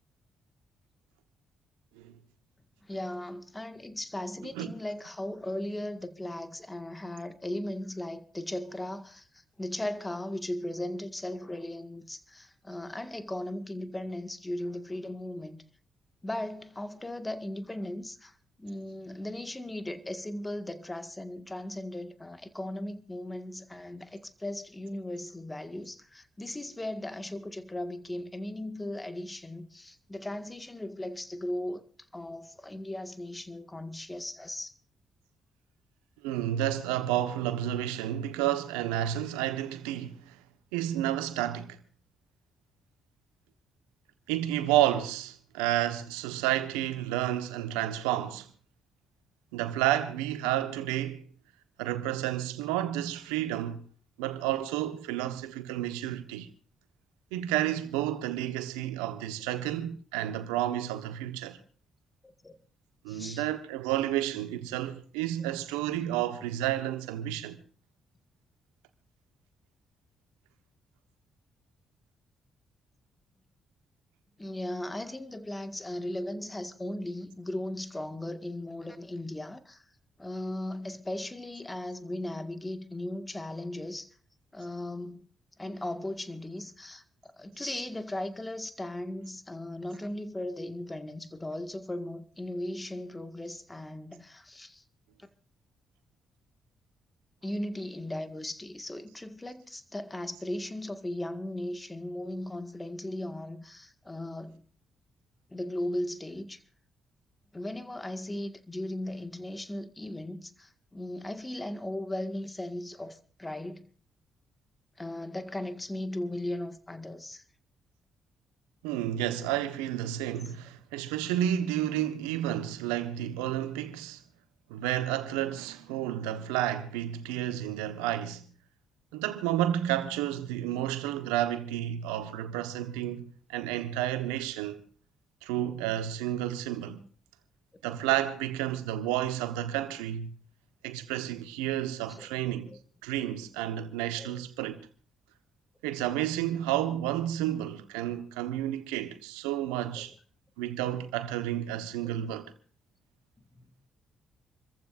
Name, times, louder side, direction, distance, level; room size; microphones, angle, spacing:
voice 1, 2.8-15.6 16.2-31.8 32.1-34.7 62.2-62.5 63.1-63.4 74.4-79.8 80.2-84.1 84.5-85.3 85.6-94.8 95.2-95.3 97.4-104.6 105.5-106.6 107.5-113.9 115.0-117.4 120.3-120.6 135.6-135.7 142.1-142.3 142.7-142.8 144.2-144.3 150.0-150.1 153.4-153.9, left 1 dB, 20° left, 1.8 m, -37 dB
voice 2, 36.2-40.4 40.7-41.8 44.3-48.5 49.5-51.3 51.8-53.8 54.2-56.5 57.3-61.6 63.0-67.6 118.8-124.2 124.7-128.4 129.1-134.8 135.4-137.0 137.8-140.3 140.8-142.7 143.0-144.8 145.8-150.1 150.6-152.5, right 12 dB, 85° right, 1.2 m, -31 dB
27.5 x 15.0 x 2.6 m
hypercardioid pair, 45°, 0 cm